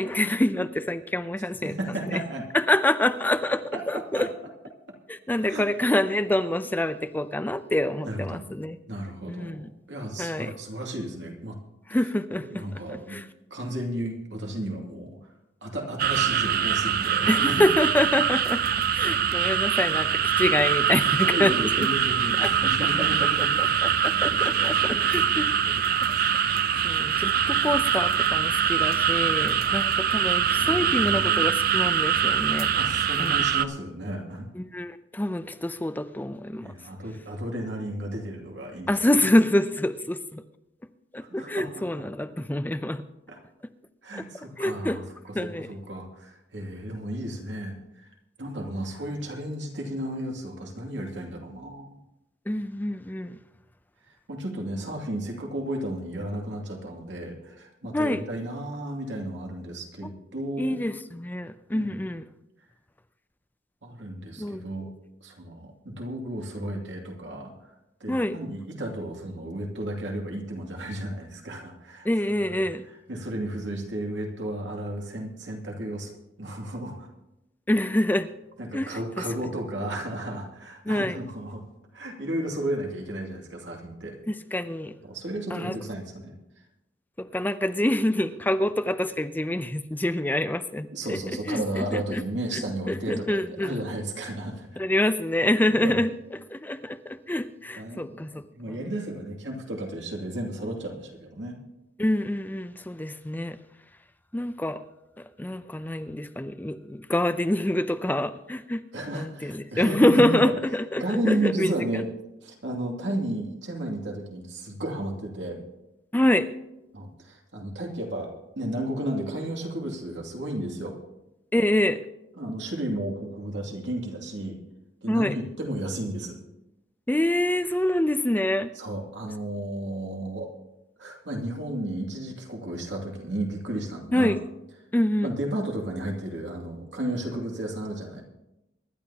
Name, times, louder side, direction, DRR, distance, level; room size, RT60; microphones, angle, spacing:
voice 1, 0.0-1.7 2.5-3.6 3.9-4.3 5.1-8.8 9.3-9.7 10.2-10.5 11.9-13.3 17.3-18.6 18.9-21.9 22.4-22.5 23.0-23.1 23.6-25.5 26.2-26.4 26.8-32.7 33.2-33.4 34.6-36.7 38.9-40.4 41.1-43.0 44.1-44.2 44.6-45.0 45.3-45.7 52.5-53.4 57.9-58.2 60.0-60.1 60.6-62.2 64.4-64.6 68.1-68.4 72.0-72.8 77.7-78.3 78.7-79.0 80.9-81.2 84.3-84.9 85.5-85.8 87.2-91.2 91.5-92.2 92.5-93.8 94.8-96.1 96.5-98.8 102.0-103.6 104.3-104.8 105.4-108.8 109.1-111.7 116.1-116.5 121.5-122.0 125.1-125.4 127.1-128.7 134.1-134.4 134.9-135.3, left 1 dB, 10° left, 11 dB, 0.4 m, -26 dB
voice 2, 1.6-2.4 3.7-4.3 5.4-5.7 8.0-8.4 8.9-11.6 12.3-13.2 13.5-15.2 15.6-17.6 21.2-24.0 24.3-26.1 29.6-29.9 30.5-31.5 32.7-34.5 36.6-39.0 41.2-42.1 43.3-43.4 44.0-48.1 48.4-52.0 54.3-60.8 61.7-62.0 63.8-64.9 65.2-67.5 68.0-72.1 72.4-72.7 73.1-76.1 76.4-77.1 78.6-81.6 81.9-84.2 85.0-86.3 90.9-94.8 95.8-96.0 97.8-98.0 98.5-101.6 108.9-110.5 111.0-112.1 112.4-115.6 116.9-120.9 122.4-124.6 125.0-126.4 128.7-130.5 131.0-134.3 135.2-138.2, right 1 dB, 75° right, 1 dB, 2.6 m, -33 dB
sound 1, 16.0-33.6, right 8 dB, 50° right, 0.5 m, -23 dB
24.5 x 11.5 x 2.9 m, 0.92 s
head